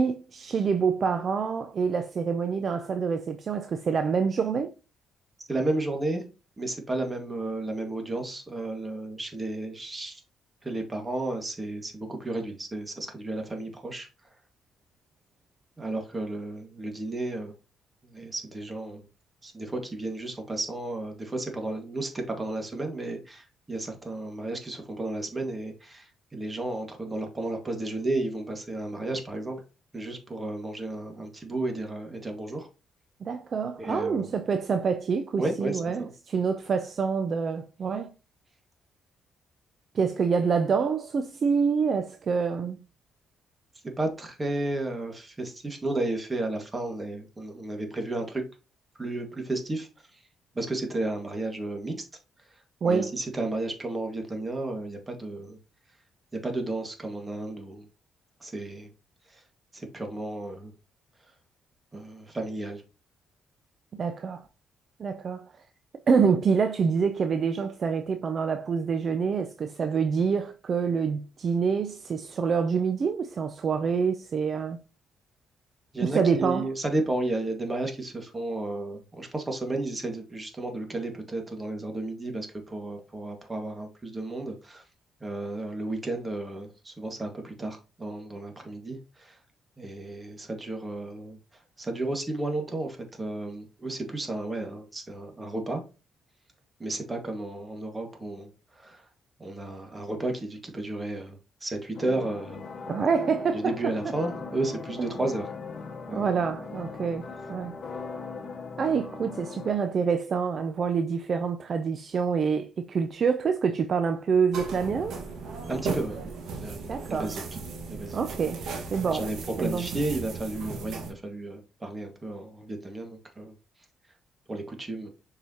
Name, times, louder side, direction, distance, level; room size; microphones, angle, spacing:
voice 1, 0.0-4.7 33.2-38.1 39.9-42.8 52.8-53.1 63.9-64.4 65.0-65.5 66.1-74.8 76.0-76.7 102.9-103.7 106.1-107.8 108.8-115.1 116.9-117.4 118.1-118.6 118.9-119.3 119.6-119.9, right 6 dB, 50° right, 0.6 m, -26 dB
voice 2, 5.5-6.2 6.6-10.2 10.6-14.1 15.8-17.5 18.0-19.1 19.4-29.6 29.9-32.7 33.8-34.4 35.4-36.1 44.0-48.4 49.0-50.2 50.5-52.0 52.5-55.6 56.3-57.9 58.4-58.9 59.3-59.4 59.7-60.7 61.9-62.8 75.9-84.8 85.2-89.4 89.8-91.4 91.8-95.8 96.8-99.0 99.4-102.6 103.5-105.5 106.1-106.4 115.7-116.2 116.6-117.6 117.9-118.2 119.1-123.5 124.5-125.1, right 2 dB, 20° right, 2.0 m, -33 dB
sound 1, 101.9-109.7, left 4 dB, 45° left, 1.1 m, -40 dB
sound 2, 114.5-121.1, right 4 dB, 75° right, 1.8 m, -36 dB
7.0 x 4.8 x 3.0 m
cardioid pair, 90°, 0 cm